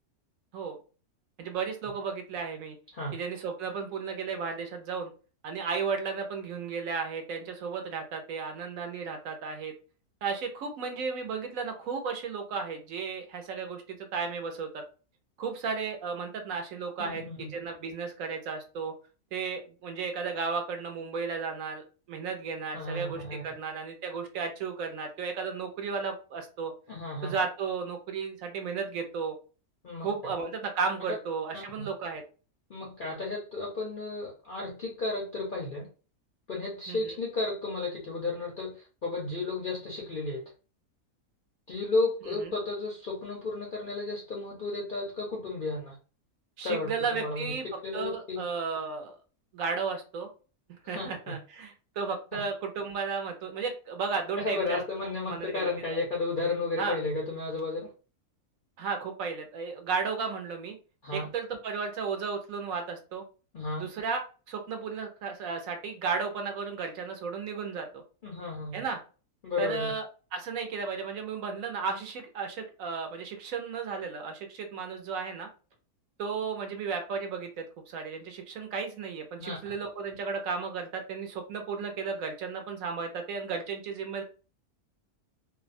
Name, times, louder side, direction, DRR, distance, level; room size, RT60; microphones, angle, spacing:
voice 1, 1.4-2.8 3.1-5.1 5.4-9.7 10.2-14.8 15.4-18.9 19.3-26.7 27.2-29.3 30.0-32.2 36.9-37.0 46.6-47.6 47.9-49.2 49.5-50.3 50.9-54.8 55.3-55.7 56.8-57.0 58.8-60.8 61.1-63.2 63.8-64.2 64.5-68.0 68.7-69.0 69.6-70.1 70.3-75.5 76.2-84.2, right 5 dB, 70° right, 5 dB, 0.9 m, -34 dB
voice 2, 17.0-17.5 22.7-23.4 26.9-27.3 29.8-30.1 31.8-31.9 32.7-35.9 36.5-40.4 41.7-46.0 46.6-47.5 47.8-48.4 50.8-51.3 52.3-52.5 54.4-57.9 61.0-61.3 63.5-63.9 68.2-68.8 69.4-69.9 79.4-79.6, left 3 dB, 60° left, -2 dB, 0.5 m, -33 dB
2.7 x 2.1 x 2.5 m, 0.35 s
omnidirectional pair, 1.6 m